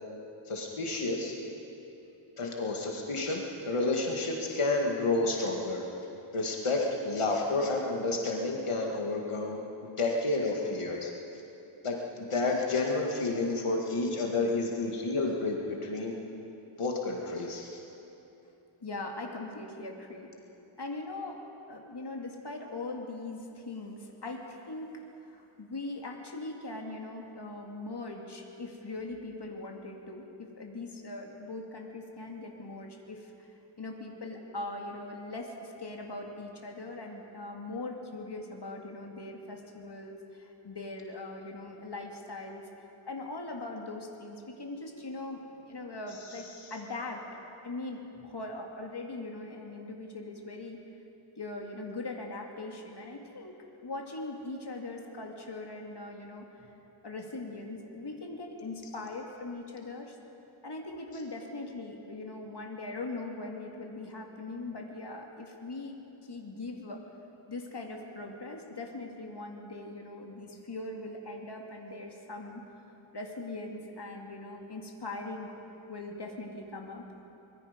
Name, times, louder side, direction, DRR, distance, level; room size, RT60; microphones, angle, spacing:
voice 1, 0.5-1.3 2.4-5.8 6.3-9.6 10.0-11.1 11.8-16.2 16.8-17.8 46.6-46.7, left 3 dB, 85° left, 0 dB, 2.0 m, -30 dB
voice 2, 18.8-20.3 20.8-21.4 21.7-24.9 25.2-33.5 33.8-42.7 43.0-47.2 47.6-50.8 51.4-56.7 57.0-60.2 60.6-67.0 67.5-72.6 73.1-75.5 75.9-77.1, left 2 dB, 50° left, 1 dB, 2.4 m, -41 dB
25.0 x 22.0 x 5.2 m, 2.9 s
wide cardioid pair, 85°, 50 cm